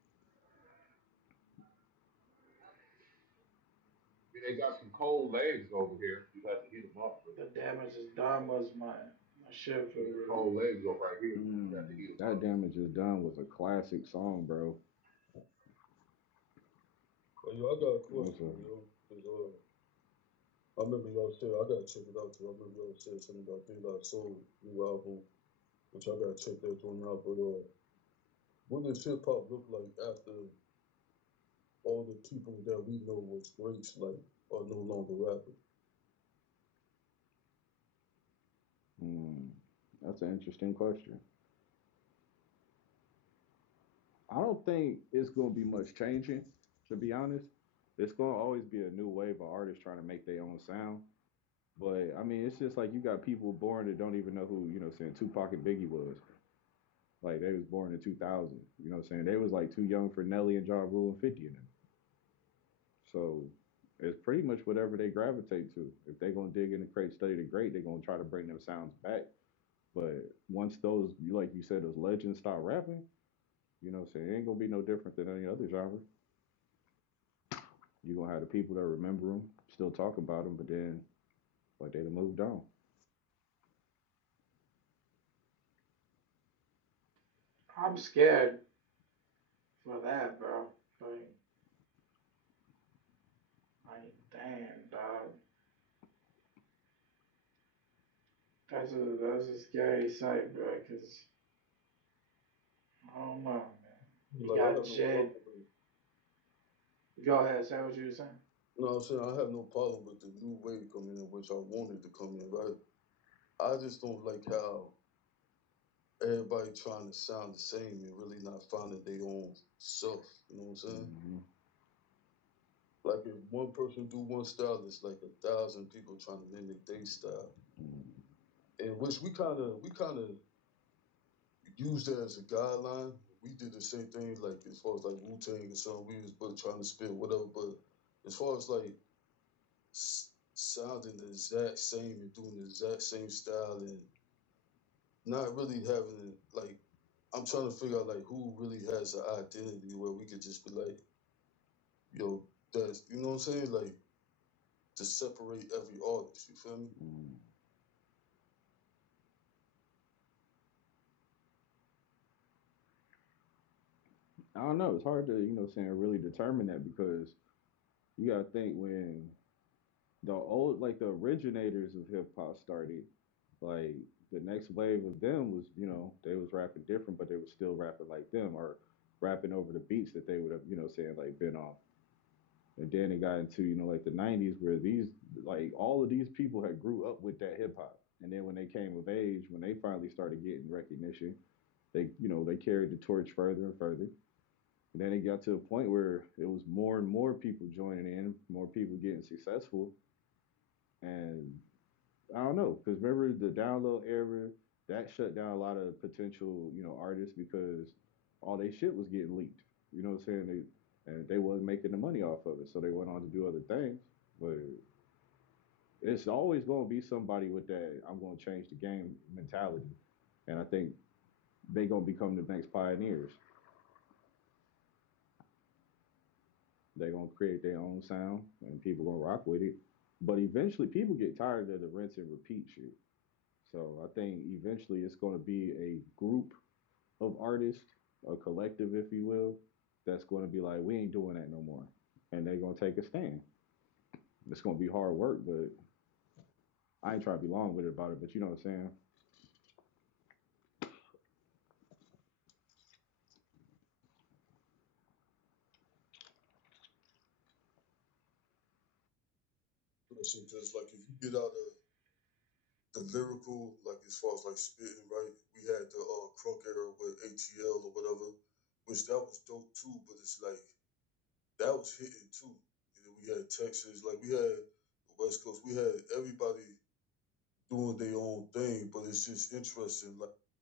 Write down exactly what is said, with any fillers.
They got some cold legs over here. You have to heat them up. The damage is done was my my shit for the cold legs over right here. Mm, you have to heat them that up. Damage is done was a classic song, bro. Well, yo, I got a question, yo. Cause, uh, I remember y'all said I gotta check it out too. I remember y'all said something about Big Loud Soul new album, which I gotta check that one out. But uh, what does hip hop look like after all the people that we know was greats like are no longer rapping? Hmm, that's an interesting question. I don't think it's gonna be much changing, to be honest. There's gonna always be a new wave of artists trying to make their own sound. But I mean, it's just like you got people born that don't even know who, you know, saying Tupac and Biggie was. Like they was born in two thousand. You know what I'm saying? They was like too young for Nelly and Ja Rule and fifty of them. So it's pretty much whatever they gravitate to. If they're gonna dig in the crate, study the great, they're gonna try to bring them sounds back. But once those, like you said, those legends start rapping, you know what I'm saying, it ain't gonna be no different than any other genre. You're gonna have the people that remember them, still talk about them, but then like they'd have moved on. I'm scared for that, bro. Like, like damn, dog. That's a that's a scary sight, bro. Cause I don't know, man. You like, got shit. Go ahead, say what you were saying. No, I'm saying I have no problem with the new wave coming in, which I wanted to come in, right? I just don't like how everybody trying to sound the same and really not finding their own self. You know what I'm saying? Mm-hmm. Like if one person do one style, it's like a thousand people trying to mimic their style. Mm-hmm. And which we kind of we kind of used that as a guideline. We did the same thing, like as far as like Wu-Tang and something. We was but trying to spit whatever, but as far as like s- sounding the exact same and doing the exact same style and not really having like, I'm trying to figure out like who really has an identity where we could just be like, yo, that's, you know what I'm saying? Like to separate every artist, you feel me? Mm. I don't know. It's hard to, you know, saying really determine that because you gotta think when the old, like the originators of hip hop started, like the next wave of them was, you know, they was rapping different, but they was still rapping like them or rapping over the beats that they would have, you know, saying like been on. And then it got into, you know, like the nineties where these, like all of these people had grew up with that hip hop. And then when they came of age, when they finally started getting recognition, they, you know, they carried the torch further and further. And then it got to a point where it was more and more people joining in, more people getting successful. And I don't know, because remember the download era, that shut down a lot of potential, you know, artists because all their shit was getting leaked. You know what I'm saying? They, and they wasn't making the money off of it, so they went on to do other things. But it's always going to be somebody with that, I'm going to change the game mentality. And I think they're going to become the next pioneers. They're going to create their own sound, and people going to rock with it. But eventually, people get tired of the rinse and repeat shit. So I think eventually it's going to be a group of artists, a collective, if you will, that's going to be like, we ain't doing that no more. And they're going to take a stand. It's going to be hard work, but I ain't trying to be long with it about it, but you know what I'm saying? Because like if you get out of the lyrical, like as far as like spitting, right? We had the uh, Crunk era with A T L or whatever, which that was dope too. But it's like that was hitting too. You know, we had Texas, like we had the West Coast, we had everybody doing their own thing. But it's just interesting, like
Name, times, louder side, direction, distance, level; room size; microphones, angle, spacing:
voice 1, 4.3-7.4 10.0-11.4 11.7-12.4, right 2 dB, 20° right, 1.1 m, -37 dB
voice 2, 7.4-9.1 9.4-10.4 87.7-88.6 89.9-90.7 91.0-91.3 93.9-95.4 98.7-101.2 103.0-103.9 104.4-105.3 107.2-108.4, right 5 dB, 55° right, 0.9 m, -34 dB
voice 3, 11.3-14.8 15.3-15.4 18.1-18.6 39.0-39.6 40.0-41.2 44.3-46.5 46.9-47.4 48.0-51.0 51.8-56.4 57.2-61.7 63.1-63.5 64.0-69.2 69.9-73.0 73.8-76.0 77.5-77.8 78.0-79.5 79.8-81.0 81.8-82.6 120.9-121.4 127.8-128.2 157.0-157.4 164.5-167.3 168.2-169.3 170.2-173.0 173.6-174.1 174.3-178.8 179.2-181.8 182.8-187.9 188.2-191.3 191.9-194.1 194.9-199.9 201.0-201.6 202.3-204.5 204.9-207.9 208.4-209.5 209.9-210.7 211.1-214.0 214.4-214.8 216.0-219.9 220.5-220.9 221.7-223.5 227.0-229.7 230.2-232.9 233.7-236.5 237.2-237.8 238.2-239.6 240.1-241.9 242.3-243.4 244.5-245.7 247.0-248.9 250.8-251.0, left 11 dB, 50° left, 0.5 m, -36 dB
voice 4, 17.4-18.8 19.1-19.6 20.8-25.2 25.9-27.6 28.7-30.5 31.8-34.2 34.5-35.4 104.3-105.6 108.8-112.8 113.6-114.9 116.2-119.5 119.8-121.1 123.0-127.5 128.8-130.4 131.8-133.2 133.4-137.7 138.2-138.9 139.9-140.3 140.6-144.0 145.2-146.7 147.3-150.9 152.1-152.4 152.7-153.9 155.0-156.9 260.1-261.7 262.9-268.3 268.9-270.6 271.6-272.6 273.0-274.6 275.2-276.7 277.7-280.3, left 8 dB, 90° left, 0.6 m, -39 dB
4.9 x 3.2 x 2.3 m
hypercardioid pair, 70°, 39 cm